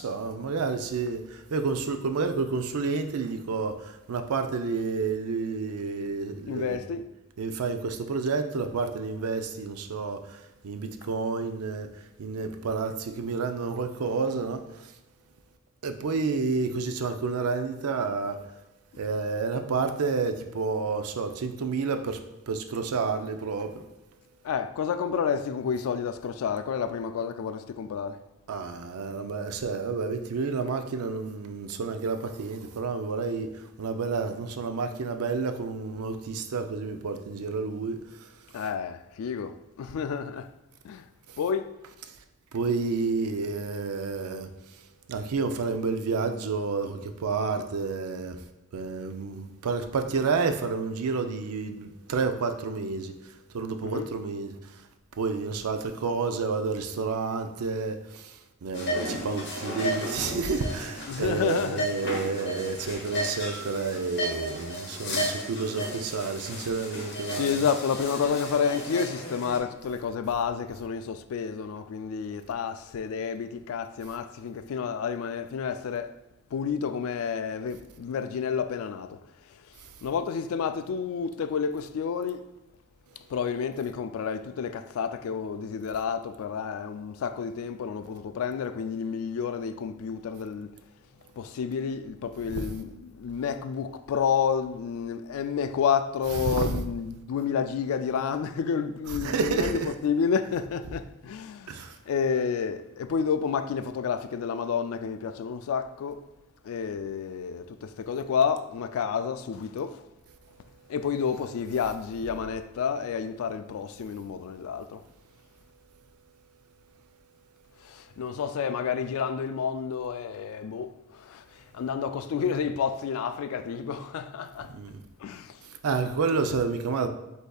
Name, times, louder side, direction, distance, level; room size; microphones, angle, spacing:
voice 1, 0.0-6.8 7.4-14.9 15.8-18.5 19.0-23.8 28.5-38.3 41.3-41.4 42.5-44.5 45.1-48.4 48.7-54.8 55.2-67.5 79.8-79.9 92.5-92.7 96.4-96.8 99.1-99.9 101.7-102.0 124.6-125.0 125.6-127.1, right 4 dB, 90° right, 0.5 m, -30 dB
voice 2, 6.5-7.0 24.4-28.2 38.5-40.5 40.8-41.0 41.4-41.8 53.8-54.1 61.1-61.9 67.3-76.1 76.5-79.2 80.0-82.4 83.3-90.7 91.4-101.8 102.1-106.2 106.6-110.0 110.9-115.0 117.8-124.7 125.2-125.6, left 6 dB, 75° left, 0.3 m, -30 dB
sound 1, 58.7-69.6, equal, 50° left, 1.2 m, -34 dB
8.0 x 2.7 x 2.3 m
head